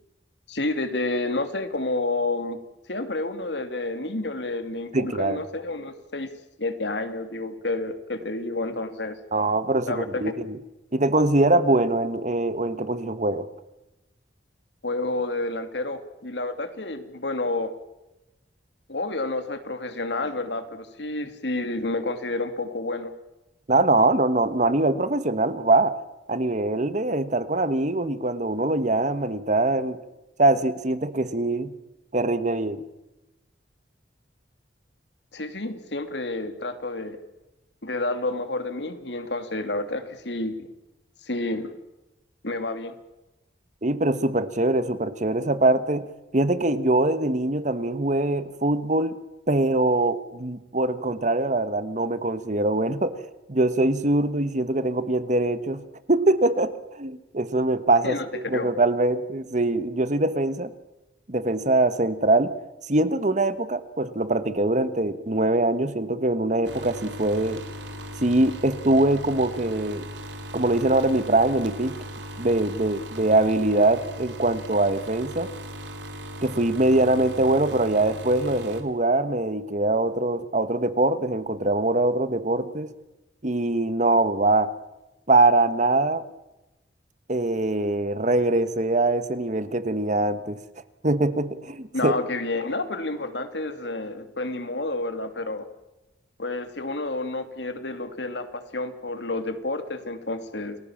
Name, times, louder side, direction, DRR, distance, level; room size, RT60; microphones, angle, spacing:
voice 1, 0.5-2.6 2.9-6.3 6.6-9.2 9.9-10.2 14.8-17.7 18.9-23.1 35.3-37.2 37.8-40.7 41.2-41.7 42.4-43.0 58.0-58.3 58.5-58.8 91.9-95.7 96.4-100.8, left 2 dB, 70° left, 9 dB, 2.6 m, -30 dB
voice 2, 4.9-5.4 9.3-10.6 10.9-13.5 23.7-25.9 26.3-30.0 30.4-31.7 32.1-32.8 43.8-46.1 46.3-49.1 49.5-55.8 56.1-60.7 61.3-62.5 62.9-67.6 68.2-70.1 70.5-72.0 72.4-75.5 76.4-82.9 83.4-84.7 85.3-86.2 87.3-90.6 91.0-92.1, right 2 dB, 40° right, 13 dB, 1.4 m, -23 dB
sound 1, 66.6-78.8, equal, 75° right, 3.5 m, -38 dB
29.0 x 19.5 x 7.4 m, 0.98 s
head